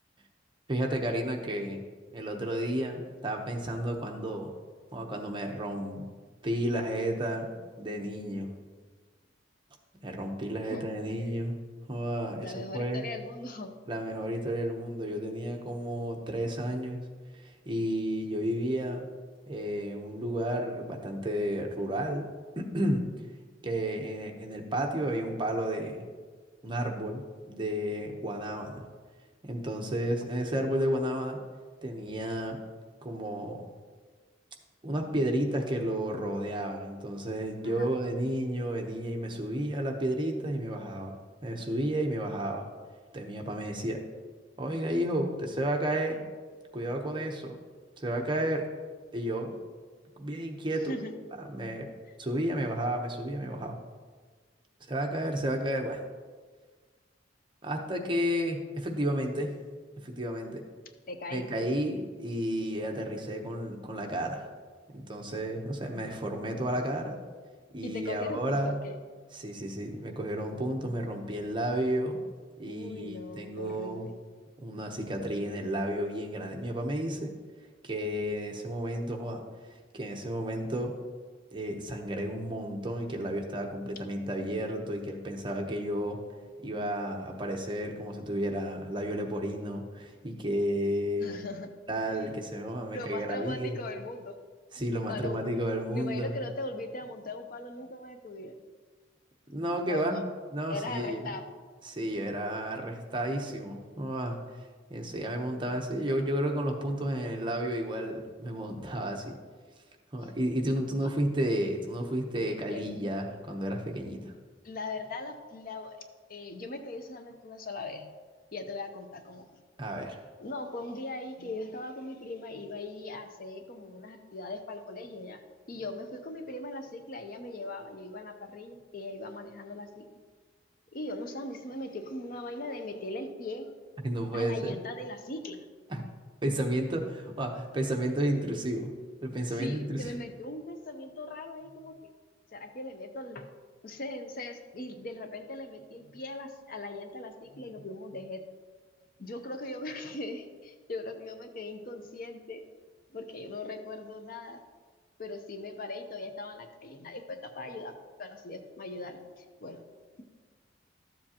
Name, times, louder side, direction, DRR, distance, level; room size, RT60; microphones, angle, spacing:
voice 1, 0.7-1.8 2.1-4.6 4.9-6.1 6.4-8.5 10.0-11.6 11.9-13.1 13.9-17.0 17.4-19.1 19.5-22.3 22.6-23.0 23.6-26.1 26.6-28.8 29.4-31.4 31.8-32.6 33.0-33.7 34.8-42.7 43.1-44.0 44.6-46.2 46.7-47.6 48.0-48.7 49.1-49.6 50.2-51.0 51.5-51.9 52.2-53.8 54.9-56.0 57.6-59.5 60.0-60.6 61.3-64.5 64.9-67.2 67.7-68.8 69.3-72.2 72.6-74.1 74.6-77.3 77.8-79.4 79.9-80.9 81.5-86.2 86.6-91.4 91.9-93.8 94.7-96.3 99.5-100.2 100.5-101.3 101.8-104.4 104.9-109.4 110.1-114.3 119.8-120.2 134.0-134.8 135.9-136.1 136.4-138.9 139.2-140.1, right 1 dB, 25° right, 2 dB, 0.9 m, -32 dB
voice 2, 12.4-13.7 37.6-37.9 50.9-51.1 61.1-61.6 67.8-68.9 72.6-74.1 91.2-91.7 92.9-94.4 95.1-95.4 95.9-98.5 99.9-100.2 100.7-101.5 111.0-111.1 112.5-113.0 114.6-116.0 116.3-118.1 118.5-119.4 119.9-125.4 125.7-130.0 130.9-133.7 134.3-135.7 139.5-142.0 142.5-143.5 143.8-148.4 149.2-152.6 153.1-154.6 155.2-159.8 160.1-160.2, left 2 dB, 50° left, 7 dB, 0.6 m, -39 dB
12.5 x 7.4 x 2.9 m, 1.5 s
head